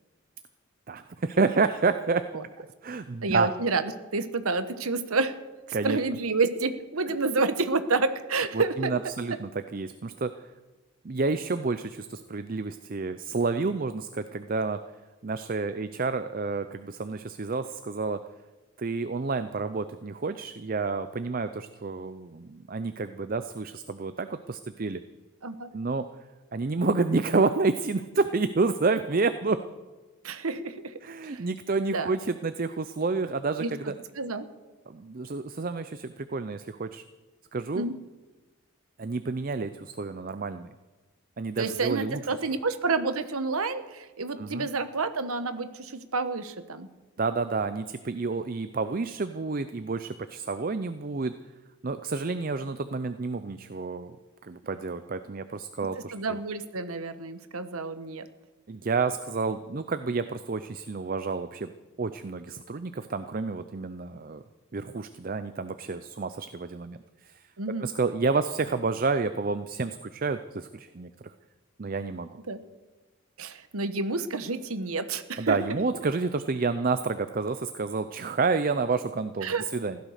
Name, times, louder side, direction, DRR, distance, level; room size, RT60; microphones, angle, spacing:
voice 1, 0.9-2.3 2.8-3.5 5.7-6.0 8.5-10.3 11.0-14.8 15.2-18.2 18.8-25.0 25.7-26.1 26.5-29.6 31.0-33.9 34.9-37.0 37.5-37.8 39.0-40.7 41.4-42.2 44.4-44.7 47.2-51.3 51.8-54.1 54.4-56.4 58.7-61.7 62.0-64.4 64.7-67.0 67.2-67.4 67.8-71.1 71.8-72.3 75.4-80.0, right 4 dB, 40° right, 11 dB, 0.5 m, -29 dB
voice 2, 3.2-5.3 5.8-9.0 25.4-25.7 30.2-30.9 31.2-31.5 31.9-32.1 33.6-33.7 34.1-34.5 37.7-37.9 41.6-46.9 56.1-58.3 67.6-67.9 72.5-72.6 73.4-75.6 79.4-79.6, right 3 dB, 80° right, 10 dB, 1.1 m, -29 dB
16.0 x 12.0 x 6.5 m, 1.2 s
head